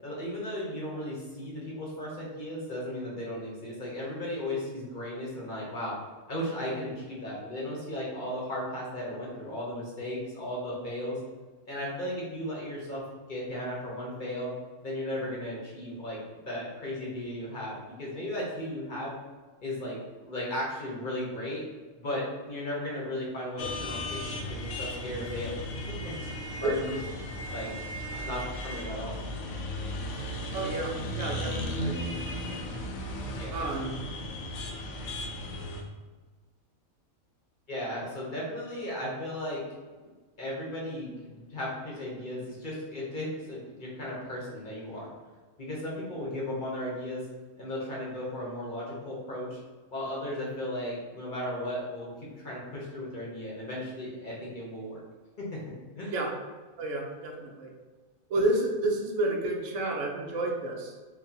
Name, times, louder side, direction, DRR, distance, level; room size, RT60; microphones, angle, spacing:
voice 1, 0.0-6.0 6.3-11.2 11.7-13.0 13.3-14.5 14.8-16.2 16.5-19.1 19.6-21.6 22.0-25.6 25.9-27.0 27.5-27.7 28.1-29.1 33.4-33.5 37.7-39.6 40.0-40.1 40.4-45.1 45.6-47.2 47.6-49.6 49.9-55.0 55.5-55.6 56.0-56.1, left 1 dB, 40° left, -5 dB, 0.9 m, -35 dB
sound 1, 23.6-35.8, left 1 dB, 80° left, 1.0 m, -36 dB
voice 2, 30.5-32.0 33.5-34.0 56.1-56.3 56.8-57.7 58.3-60.9, right 2 dB, 70° right, 0 dB, 1.0 m, -30 dB
4.5 x 2.3 x 2.7 m, 1.3 s
omnidirectional pair, 1.4 m